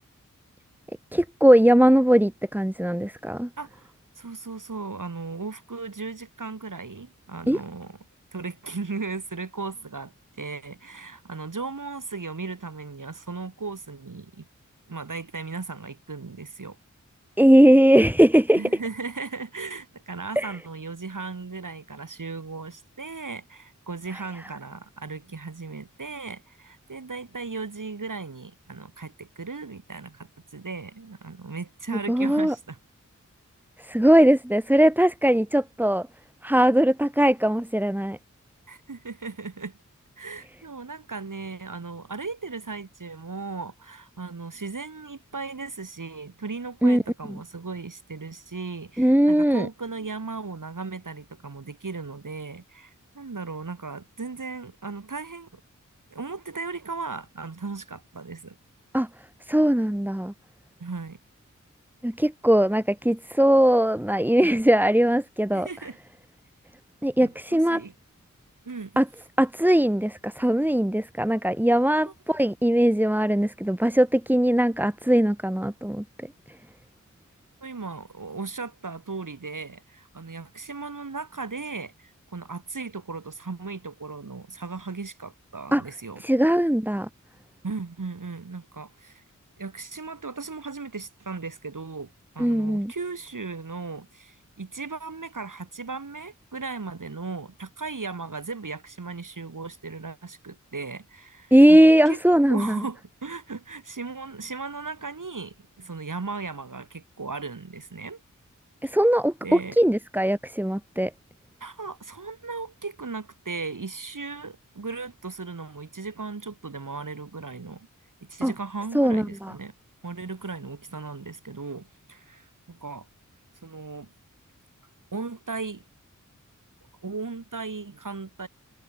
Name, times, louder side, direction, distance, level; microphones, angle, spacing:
voice 1, 1.1-3.5 7.5-7.6 17.4-18.6 20.3-20.6 31.9-32.5 33.8-36.1 36.4-38.2 46.8-47.0 49.0-49.7 58.9-59.1 59.5-60.3 62.0-65.7 67.0-67.8 69.0-69.1 69.4-76.0 85.7-85.8 86.2-87.1 92.4-92.9 101.5-102.8 108.8-111.1 118.4-118.5 118.9-119.5, right 1 dB, 5° right, 1.4 m, -20 dB
voice 2, 3.6-8.0 8.3-14.5 14.9-16.7 18.5-32.8 38.7-39.8 40.2-55.6 56.1-58.5 60.8-61.2 65.5-66.0 67.2-67.9 68.6-68.9 77.6-86.2 87.6-89.2 89.6-92.1 92.3-102.2 102.5-108.2 108.8-109.0 109.4-109.8 111.6-117.9 118.3-119.7 120.0-123.1 123.6-124.1 125.1-125.8 127.0-128.5, right 4 dB, 75° right, 6.8 m, -36 dB
cardioid pair, 45°, 31 cm